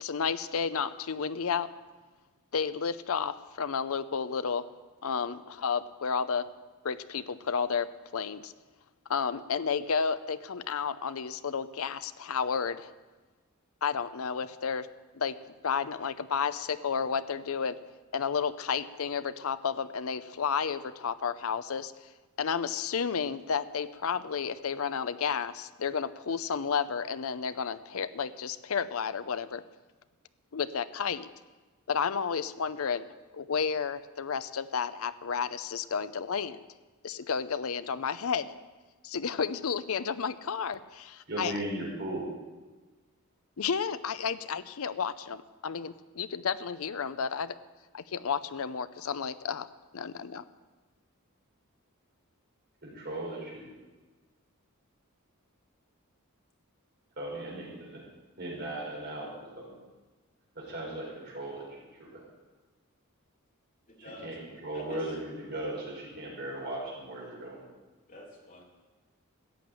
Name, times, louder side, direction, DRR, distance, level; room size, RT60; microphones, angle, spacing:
voice 1, 0.0-1.7 2.5-4.6 5.0-6.5 6.8-8.5 9.1-12.9 13.8-14.9 15.1-15.4 15.6-17.8 18.1-22.1 22.4-29.6 30.5-31.3 31.9-36.6 37.0-38.5 39.0-41.6 43.6-47.6 47.9-49.7 49.9-50.4, left 6 dB, 70° left, 13 dB, 0.6 m, -32 dB
voice 2, 41.3-42.3 52.8-53.7 57.2-58.0 58.4-59.7 60.5-61.6 62.0-62.1 64.0-64.4 64.6-67.6, right 1 dB, 50° right, -3 dB, 5.0 m, -37 dB
voice 3, 63.9-65.0 68.1-68.6, left 1 dB, 40° left, -2 dB, 3.4 m, -48 dB
14.5 x 7.6 x 8.8 m, 1.3 s
head